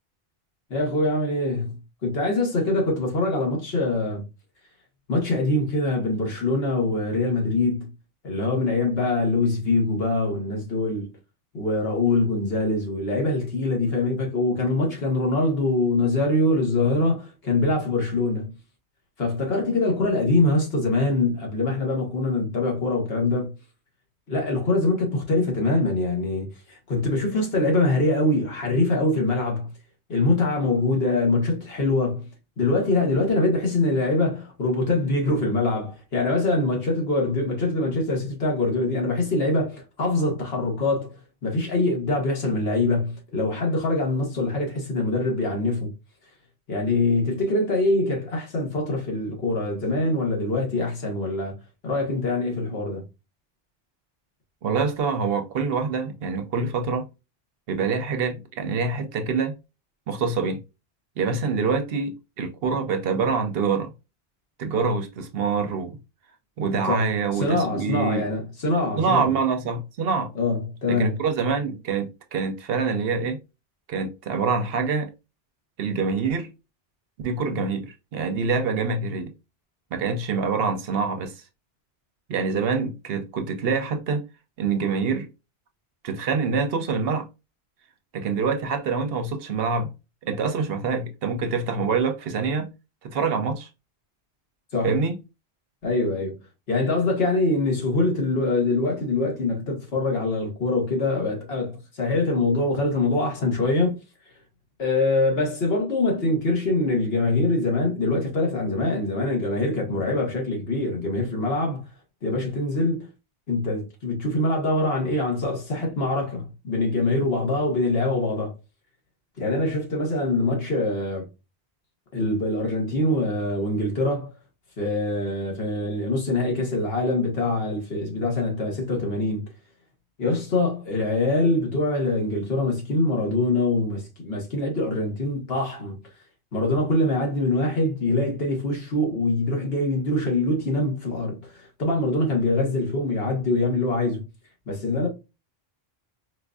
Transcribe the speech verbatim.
ايه يا اخويا عامل ايه؟ كنت عايز لسه كده كنت بتفرج على ماتش ماتش قديم كده بين برشلونة وريال مدريد، اللي هو من ايام بقى لويس فيجو بقى والناس دول، وراؤول جونزاليز واللعيبه التقيله دي، فاهم إيه؟ فاكر- وكان الماتش كان رونالدو نازاريو للظاهره كان بيلعب في برشلونة. فافتكرت كده الكرة القديمة يا اسطى زمان، قبل ما احنا بقى ما كنا نتابع كورة والكلام ده. لا الكرة زمان كانت مختلفة تماما يعني. كنت بشوف يا اسطى اللعيبة مهارية قوي، حريفة قوي في الملعب، المتعة موجودة، الماتشات حلوة. دلوقتي لا، دلوقتي انا بقيت بحس ان اللعيبة روبوتات بيجروا في الملعب. يعني مثلا ماتشات جوارديولا، ماتشات مانشستر سيتي بتاع جوارديولا دي، انا بحس اللعيبة حافظة التحركات، مفيش اي ابداع بيحصل من اللعيبة. لو حد خرج عن النص ولا حاجة تحس ان المدرب بيعنفه. يعني تفتكر انت ايه كانت احسن فترة في الكورة، زمان ولا دلوقتي احسن؟ ولا رأيك انت يعني ايه في الحوار ده؟ والله يا اسطى، هو كل واحدة يعني كل فترة بيبقى ليها حاجة، يعني ليها حتة كده مختصة بيها. يعني مثلا دلوقتي الكورة بقت عبارة عن تجارة، تجارة واستثمار و... صح، ودعاية صناعة صناعة وتسويق. يعني صناعة صناعة صناعة. بمعنى صح، صناعة. اه لكن تمام. الكورة زمان كانت كانت فعلا اللي هي إيه، كانت عبارة عن حاجة. الجماهير دي كورة جماهير، يعني دي لعبة جماهيرية، ما كانتش عبارة عن صناعة بس. يعني زمان كنت كنت تلاقي حتى إن الجماهير تتخانق إنها توصل الملعب. لكن دلوقتي حتى لو انت ما وصلتش الملعب، انت اصلا مش محتاج، انت ممكن تفتح موبايلك في ثانيه تتفرج على الماتش. صح. فاهمني؟ ايوه ايوه. يعني انت قصدك يعني ان سهولة الو- دلوقتي دلوقتي انك تتفرج على الكورة وكده بقت بقت سهلت الموضوع وخلت الموضوع احسن شوية. آه، بس برضو ما تنكرش ان الجماهير زمان دلوقتي اختلفت عن زمان. زمان الجماهير كانت مرعبه بشكل كبير، الجماهير في الملعب يا باشا تنزل، انت بتشوف الملعب ده عباره عن ايه؟ عن ساحه معركه بين الجماهير وبعضها وبين اللعيبه وبعضها. يعني انا شفت مثلا ماتش آه، ال- الارجنتين و- وانجلترا في في نص نهائي كاس العالم بتاع الف- بتاع سنه ستة وثمانين. يا اسطى العيال بتوع انجلترا ماسكين مارادونا وماسكين لعيبه الارجنتين طحن. مارادونا كل ما يعدي من واحد يلاقي التاني في وشه ويروح جاي يديله شلوت ينام في الارض. طبعا مارادونا كان بيغزل فيهم، يعدي ويعمل اللي هو عايزه. بس اللي انا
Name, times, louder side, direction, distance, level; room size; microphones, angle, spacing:
voice 1, 0.7-4.2 5.1-7.9 8.2-11.1 11.5-18.5 19.2-23.5 24.3-29.7 30.1-32.3 32.6-41.1 41.4-45.9 46.7-51.6 51.8-53.0 66.9-67.1 67.4-69.3 70.3-71.2 94.7-95.0 95.8-96.4 96.7-104.0 104.8-111.8 112.2-113.1 113.5-118.5 119.4-121.3 122.1-124.3 124.8-129.5 130.2-136.0 136.5-144.2 144.7-145.1, left 2 dB, 70° left, 1.5 m, -24 dB
voice 2, 54.6-57.1 57.7-59.6 60.1-60.6 61.2-63.9 64.6-66.0 66.6-68.2 69.0-70.3 70.9-73.4 73.9-75.1 75.8-76.5 77.2-79.3 79.9-81.3 82.3-84.3 84.6-85.3 86.0-87.3 88.1-89.9 90.2-92.7 93.0-93.7 94.8-95.2, right 5 dB, 70° right, 0.8 m, -25 dB
4.5 x 2.5 x 2.3 m
omnidirectional pair, 1.0 m